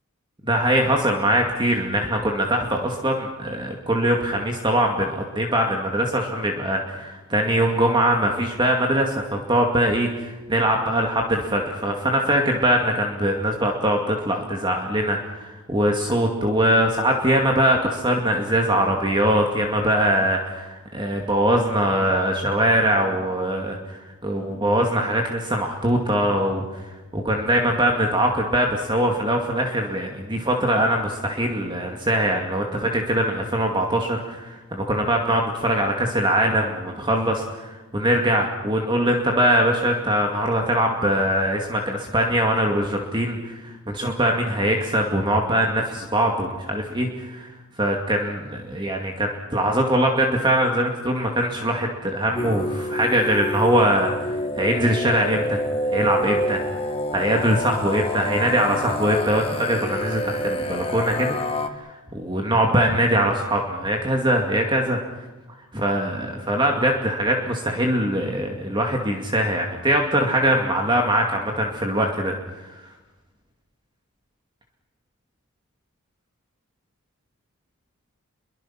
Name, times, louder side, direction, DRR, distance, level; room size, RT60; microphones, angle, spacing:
voice 1, 0.5-26.7 27.1-47.5 47.8-55.6 55.9-56.6 57.1-61.4 62.1-65.0 65.7-72.3, right 1 dB, 20° right, 2 dB, 2.3 m, -22 dB
sound 1, 52.4-61.7, left 1 dB, 25° left, 1.5 m, -27 dB
28.5 x 23.5 x 5.9 m, 1.2 s
head